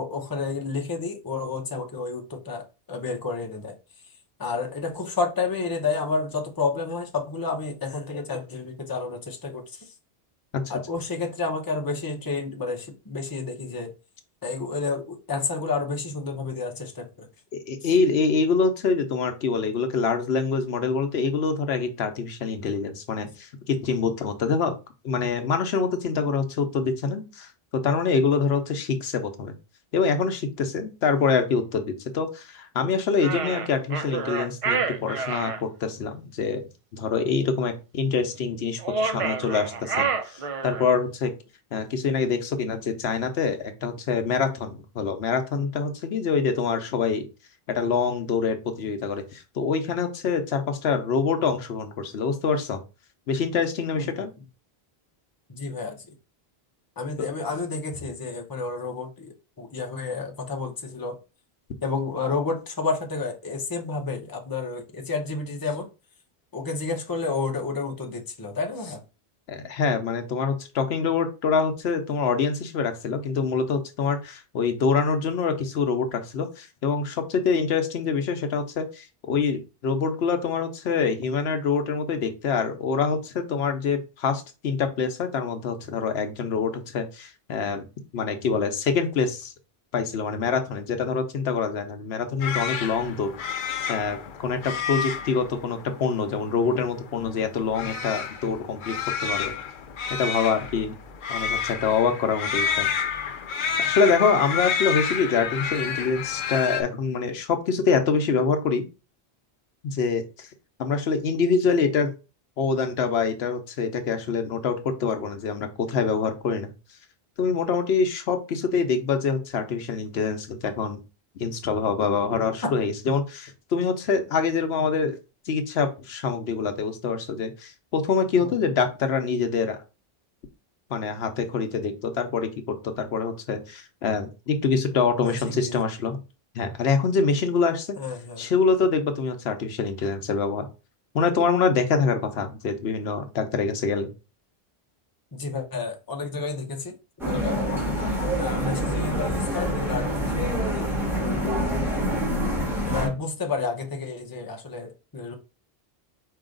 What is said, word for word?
ও- ওখানে লিখে দিই, ও ও হচ্ছে আমাকে ওই উত্তরটা বের করে এনে দেয়। আর এটা খুব শর্ট টাইমে এনে দেয়। আমার যত প্রবলেম হয় সবগুলো আমি এখন থেকে চ্যাট জিপিটিকে চালানোর চেষ্টা করছি। আচ্ছা আর আচ্ছা। ও সেক্ষেত্রে আমাকে আরো বেশি ট্রেন্ড মানে সে- বেশি দেখি যে অ্যান্সার গুলো আরো বেশি সুন্দরভাবে দেওয়ার চেষ্টা করে। এ- এ- এই এই- এইগুলো হচ্ছে ওই যে তোমার কি বলে, এগুলোকে লার্জ ল্যাঙ্গুয়েজ মডেল বলতে, এগুলো ধরো এক একটা আর্টিফিশিয়াল ইন্টেলিজেন্স, মানে কৃত্রিম বুদ্ধিমত্তা। দেখো মানে মানুষের মতো চিন্তা করা হচ্ছে, উত্তর দিচ্ছে না। তো তার মানে এগুলো ধরো হচ্ছে শিখছে প্রথমে, এবং এখনো শিখতেছে, তারপরে আর কি উত্তর দিচ্ছে। তো আমি আসলে এই জন্যই আর কি আর্টিফিশিয়াল ইন্টেলিজেন্স নিয়ে একটু পড়াশোনা করতেছিলাম, যে ধরো এইরকম এক ইন্টারেস্টিং জিনিসপত্র সামনে চলে আসতেছে। তারপর হচ্ছে আহ, কিছুদিন আগে দেখছো কিনা যে চায়নাতে একটা হচ্ছে ম্যারাথন হলো। ম্যারাথনটা হচ্ছে কি, যে ওই যে তোমার সবাই একটা লং দৌড়ের প্রতিযোগিতা করে। তো ওইখানে হচ্ছে চার পাঁচটা রোবটও অংশগ্রহণ করছিল, বুঝতে পারছো? বেশ ইন্টারেস্টিং না হুম বিষয়টা? হুম হুম। জি ভাই আছি। আমি তো আমি আমিও দেখেছি যে ওখানে ওরা রোবট ইয়া হয়ে কথা বলতেছিল, এবং রোবট সবার সাথে সেম ভাবে আপনার চ্যাট জিপিটি যেমন ওকে জিজ্ঞেস করলে ও ওটা ওটার উত্তর দিচ্ছিল, তাই না ভাইয়া? আহ, হ্যাঁ, মানে তোমার হচ্ছে টকিং রোবট ওরা হচ্ছে তোমার অডিয়েন্স হিসেবে রাখছিল, কিন্তু মূলত হচ্ছে তোমার ওই দৌড়ানোর জন্য ওরা কিছু রোবট রাখছিল। এবং সবচেয়ে ইন্টারেস্টিং যে বিষয় সেটা হচ্ছে ওই রোবট গুলা তোমার হচ্ছে হিউম্যানয়েড রোবটের মতোই দেখতে। আর ওরা হচ্ছে তোমার যে ফার্স্ট তিনটা প্লেস হয় তার মধ্যে হচ্ছে ধরো একজন রোবট হচ্ছে আহ, মানে কি বলে সেকেন্ড প্লেস পাইছিল, মানে ম্যারাথনে। যেটা ধরো চিন্তা করা যায় না, ম্যারাথন কিন্তু অনেক লং দৌড়। আহ, কোন একটা প্রযুক্তিগত কোন একটা পণ্য, যেমন রোবটের মতো পণ্য, যে এত লং একটা দৌড় কমপ্লিট করতে পারবে, এটা ভাবা আর কি অনেক হচ্ছে একটা অবাক করার মতো বিষয়। আসলে দেখো, আমরা আসলে হয়েছে কি, যে আর্টিফিশিয়াল ইন্টেলিজেন্সটা এখন মানে সবকিছুতে এত বেশি ব্যবহার করি, যে আমরা আসলে ইন্ডিভিজুয়ালি এটার অবদানটা বা এটা হচ্ছে এটাকে আসলে নোট আউট করতে পারবো না যে আমরা কোথায় ব্যবহার করি না। তুমি মোটামুটি সব কিছুতেই দেখবা যে হচ্ছে আর্টিফিশিয়াল ইন্টেলিজেন্স কিন্তু এখন ইনস্টল হওয়া বা ব্যবহার হওয়া শুরু হয়ে গেছে। যেমন তুমি হচ্ছে আগে যেরকম আমাদের চিকিৎসা সামগ্রীগুলাতে, বুঝতে পারছো যে প্রথমে কি হতো, হুম। যে ডাক্তাররা নিজেদের মানে হাতে খড়িতে দেখতো, তারপরে কি করতো, তারপরে হচ্ছে আহ, একটু কিছুটা অটোমেশন মেশিন সিস্টেম দিয়ে। আসলো। হ্যাঁ, আর এখন যে মেশিন গুলো আসছে, হ্যাঁ হ্যাঁ। সেগুলোতেও দেখবা তুমি হচ্ছে আর্টিফিশিয়াল ইন্টেলিজেন্সের ব্যবহার। মনে হয় তোমার মনে হয় দেখা থাকার কথা, যে বিভিন্ন ডাক্তারের কাছে গেলে। জি ভাই, হ্যাঁ, অনেক জায়গায় দেখেছি যে ওরা মেশিন ইউজ করে যেটা আর্টিফিশিয়াল বুঝতে পারে আগে থেকে যে আসলে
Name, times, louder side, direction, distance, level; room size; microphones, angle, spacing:
voice 1, 0.0-3.8 4.4-9.9 10.7-13.9 14.4-17.3 53.9-54.3 55.5-56.1 57.0-61.2 61.8-65.9 66.5-69.0 122.6-122.7 128.4-128.8 135.1-135.8 138.0-138.5 145.3-147.0 147.3-147.9 148.4-152.2 152.9-155.3, left 4 dB, 25° left, 0.7 m, -30 dB
voice 2, 17.5-24.7 25.0-29.5 29.9-36.6 36.9-41.3 41.7-47.3 47.7-52.8 53.3-54.3 69.5-87.8 88.1-89.5 89.9-93.3 93.9-98.9 99.2-99.5 100.2-100.9 101.3-102.9 103.8-108.9 109.8-110.5 110.8-112.1 112.6-116.7 117.4-121.0 121.4-125.2 125.5-129.8 130.9-132.5 132.8-136.2 136.5-138.0 138.4-140.7 141.1-144.1 153.0-153.2, left 5 dB, 90° left, 1.0 m, -25 dB
sound 1, 33.2-35.6 38.8-40.9, right 5 dB, 45° right, 0.4 m, -28 dB
sound 2, 92.4-106.8, left 7 dB, 60° left, 0.7 m, -30 dB
sound 3, 147.2-153.1, equal, ahead, 1.4 m, -26 dB
4.8 x 2.8 x 3.8 m
omnidirectional pair, 1.0 m